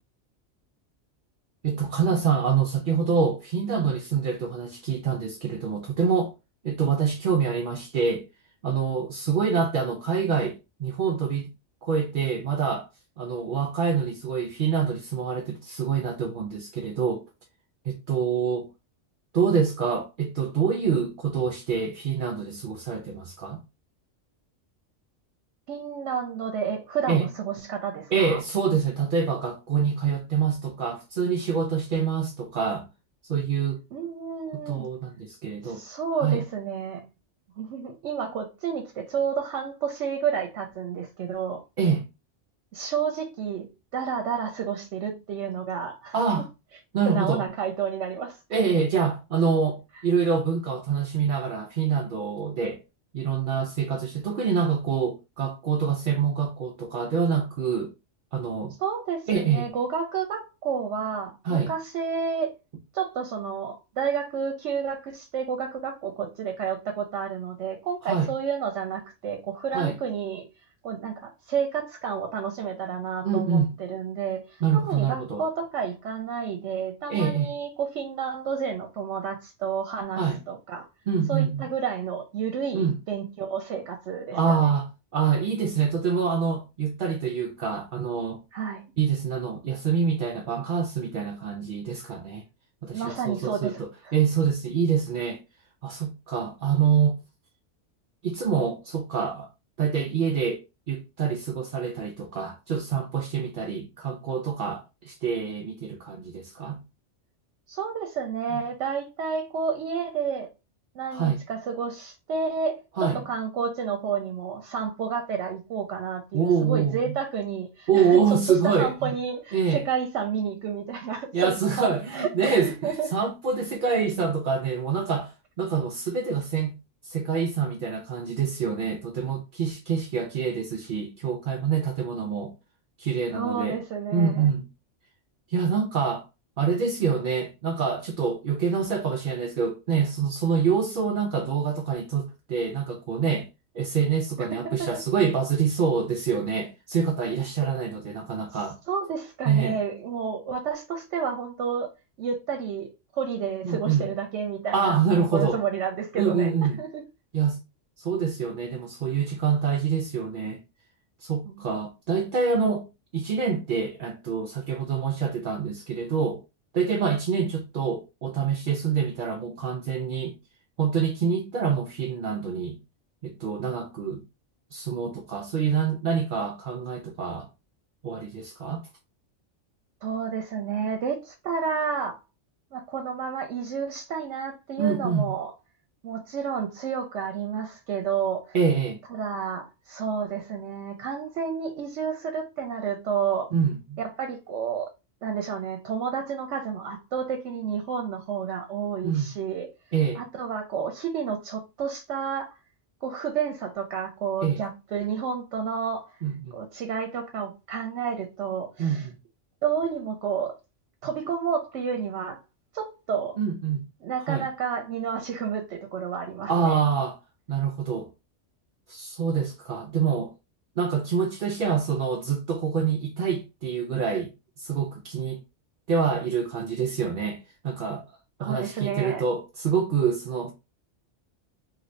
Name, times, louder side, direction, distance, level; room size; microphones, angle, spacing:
voice 1, 1.6-6.3 6.6-8.2 8.6-11.5 11.8-12.9 13.2-17.2 17.9-18.7 19.3-23.6 27.1-27.3 28.1-32.9 33.3-33.8 34.5-35.8 36.2-36.5 41.8-42.1 46.1-46.5 46.9-47.4 48.5-52.8 53.1-57.9 58.3-58.8 59.3-59.7 61.4-61.7 68.0-68.3 69.7-70.0 73.2-73.8 74.6-75.4 77.1-77.6 80.2-80.4 81.1-81.7 82.7-83.0 84.3-88.4 89.0-92.4 92.8-95.4 95.8-97.3 98.2-99.5 99.8-100.6 100.9-106.8 108.5-108.6 111.1-111.4 113.0-113.2 116.3-117.2 117.9-119.2 119.5-119.9 121.3-125.3 125.6-132.5 133.0-133.8 134.1-134.7 135.5-136.2 136.6-143.5 143.7-148.8 149.5-149.8 153.6-154.1 154.7-155.6 156.1-156.8 157.3-157.7 158.0-160.6 161.2-162.9 163.1-166.4 166.7-170.4 170.8-172.8 173.2-174.2 174.7-177.5 178.0-178.9 184.8-185.4 188.5-189.0 193.5-194.0 199.0-199.4 199.9-200.2 204.4-204.6 206.2-206.6 208.8-209.1 213.4-213.9 214.3-214.5 216.5-217.2 217.5-218.1 218.9-220.3 220.8-224.3 224.6-225.4 225.9-228.0 228.4-230.5, right 6 dB, 60° right, 0.6 m, -26 dB
voice 2, 25.7-28.4 33.9-34.9 35.6-37.1 37.6-41.6 42.7-46.1 47.1-48.4 58.8-62.5 62.9-70.5 70.8-80.9 81.3-84.7 88.5-88.9 92.9-94.1 107.7-110.5 110.9-118.2 118.5-123.1 133.3-134.5 144.4-145.0 148.9-151.9 152.2-152.9 153.2-155.0 155.3-156.5 156.8-157.0 161.5-161.6 180.0-182.2 182.7-185.5 186.0-188.6 189.1-193.5 194.0-194.9 195.2-199.7 200.1-202.6 203.0-206.2 206.5-209.1 209.6-210.5 211.0-212.4 212.7-213.4 214.0-216.8 228.4-229.3, right 7 dB, 75° right, 0.9 m, -30 dB
2.8 x 2.6 x 3.1 m
omnidirectional pair, 1.2 m